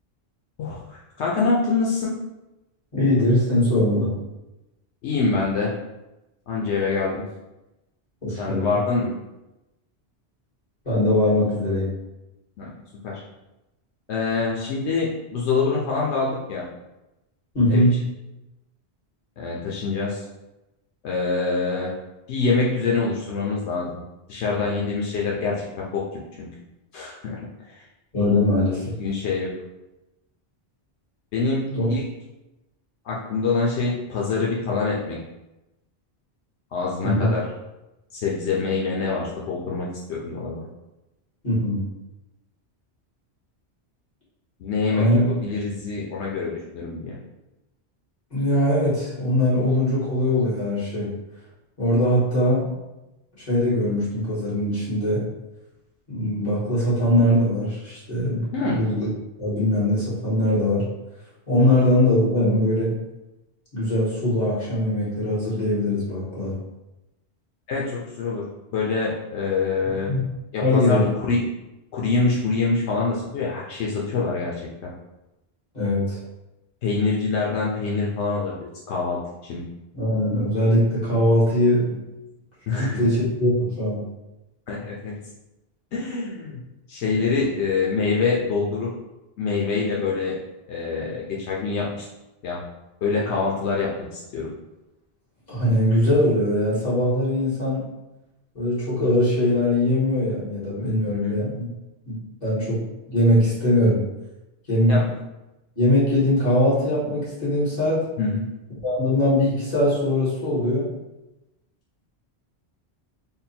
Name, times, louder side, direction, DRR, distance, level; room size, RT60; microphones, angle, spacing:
voice 1, 0.6-2.2 5.0-5.8 6.5-7.2 8.4-9.1 12.6-12.7 13.0-13.2 14.1-16.7 17.7-17.9 19.4-20.2 21.0-21.9 22.3-24.0 24.3-26.5 26.9-27.8 29.0-29.5 31.3-32.1 33.0-35.2 36.7-37.5 38.1-40.6 44.6-47.2 58.5-58.8 67.7-70.2 70.5-71.5 71.9-74.9 76.8-78.6 78.9-79.6 82.7-83.1 84.7-85.2 85.9-86.6 86.9-88.9 89.4-90.4 90.7-92.0 92.4-92.7 93.0-94.5 101.2-101.3 104.9-105.0 108.2-108.5, left 4 dB, 80° left, -4 dB, 0.9 m, -25 dB
voice 2, 2.9-4.1 8.2-8.8 10.9-11.9 17.5-17.9 28.1-28.9 31.7-31.9 37.0-37.3 41.4-41.8 44.9-45.2 48.3-51.1 51.8-52.7 53.4-55.2 56.1-59.1 59.4-60.8 61.5-62.9 63.7-66.5 70.1-70.2 70.6-71.0 75.7-76.2 79.9-82.0 82.8-84.0 95.5-97.9 98.5-101.7 102.1-104.0 104.7-105.0 105.8-108.1 108.8-110.9, left 1 dB, 40° left, -10 dB, 1.8 m, -21 dB
3.6 x 2.1 x 4.1 m, 0.98 s
omnidirectional pair, 1.1 m